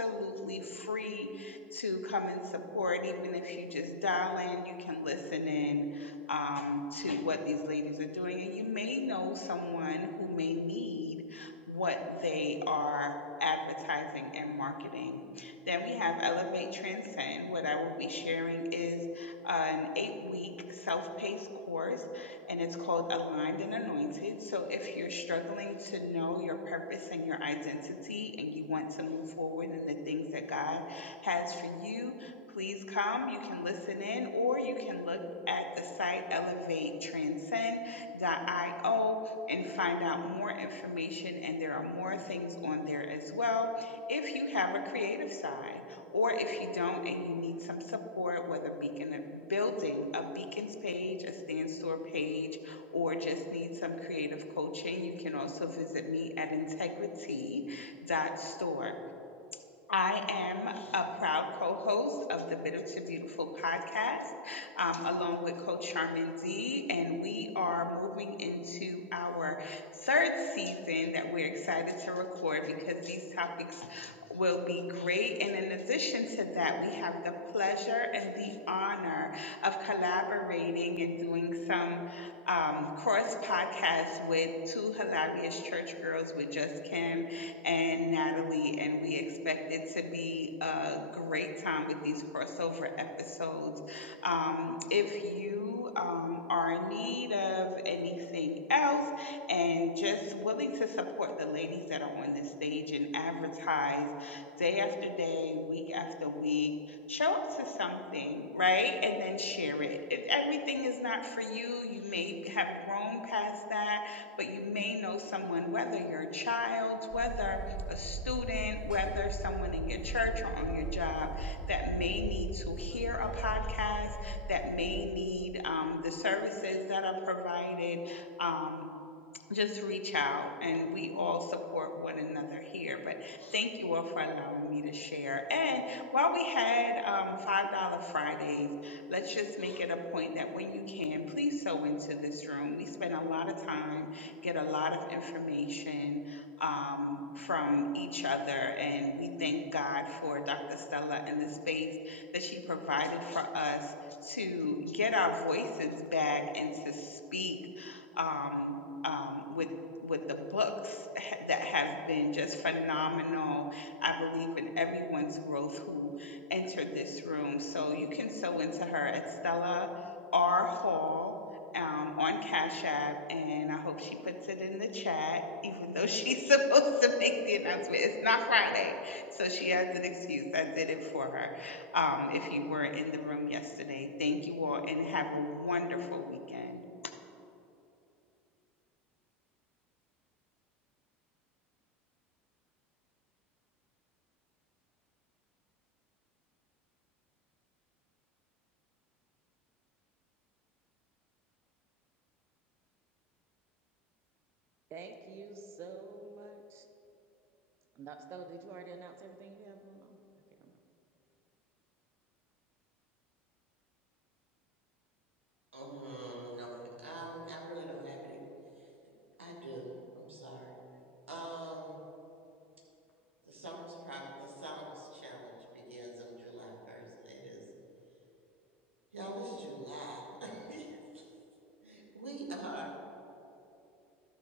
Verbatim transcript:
absolutely free to come and support. Even if you just dial in, you can listen in um, to what these ladies are doing. And you may know someone who may need what they are advertising and marketing. Then we have Elevate Transcend. What I will be sharing is an eight week self paced course, and it's called Aligned and Anointed. So if you're struggling to know your purpose and your identity and you want to move forward in the things that God has for you, please come. You can listen in, or you can look at the site elevate transcend dot io and find out more information, and there are more things on there as well. If you have a creative side, or if you don't and you need some support, whether beacon building a Beacons page, a Stand Store page, or just need some creative coaching, you can also visit me at integrity dot store. I am a proud co-host of the Bitter to Beautiful podcast, um, along with Coach Charmin D, and we are moving into our third season that we're excited to record because these topics will be great. And in addition to that, we have the pleasure and the honor of collaborating and doing some um, cross podcasts with two hilarious church girls, with Just Kim and Natalie, and we expect it to be a great time with these crossover episodes. Um, if you um, are in need of anything else and just willing to support the ladies that are on this stage and advertise day after day, week after week, show up to something, right? And then share it. If everything is not for you, you may have grown past that, but you may know someone, whether you're a child, whether a student, whether someone in your church or on your job, that may need to hear a podcast, that may need um, the services that are provided. Um, just reach out, and we all support one another here. But thank you all for allowing me to share. And while we had um, five dollar Fridays, let's just make it a point that when you can, please sow into this room. We spend a lot of time, get a lot of information um, from each other, and we thank God for Doctor Stella and the space that she provided for us to get our voices back and to speak um, um, with with the books that have been just phenomenal. I believe in everyone's growth who entered this room. So you can sow into her at Stella R. Hall um, on Cash App, and I hope she puts it in the chat, even though she's supposed to make the announcement. It's not Friday, so she has an excuse. I did it for her. Um, if you were in the room yesterday, thank you all, and have a wonderful weekend. Thank you so much. Doc Stella, did you already announce everything you have going on? I can't remember. Um, no, um, I really don't have any. I do. I'm sorry. Um, the Psalms Prop, the Psalms Challenge begins on July first. It is, y'all. It's July. We are.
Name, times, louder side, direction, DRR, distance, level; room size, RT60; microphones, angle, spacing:
voice 1, 0.0-35.2 35.5-59.0 59.9-117.6 117.9-128.9 129.5-153.9 154.2-159.7 160.0-170.0 170.3-171.3 171.7-186.8, left 3 dB, 85° left, 8 dB, 0.5 m, -33 dB
sound 1, 117.1-125.0, right 3 dB, 15° right, 1.8 m, -38 dB
voice 2, 204.9-206.9 207.9-210.2 210.5-210.8, right 4 dB, 40° right, 7 dB, 0.8 m, -48 dB
voice 3, 215.7-218.9 219.4-220.7 221.3-222.0 223.4-227.7 229.1-231.3 231.8-232.9, right 1 dB, 80° right, -1 dB, 1.5 m, -45 dB
13.5 x 6.1 x 3.9 m, 2.8 s
figure-of-eight pair, 70°, 7 cm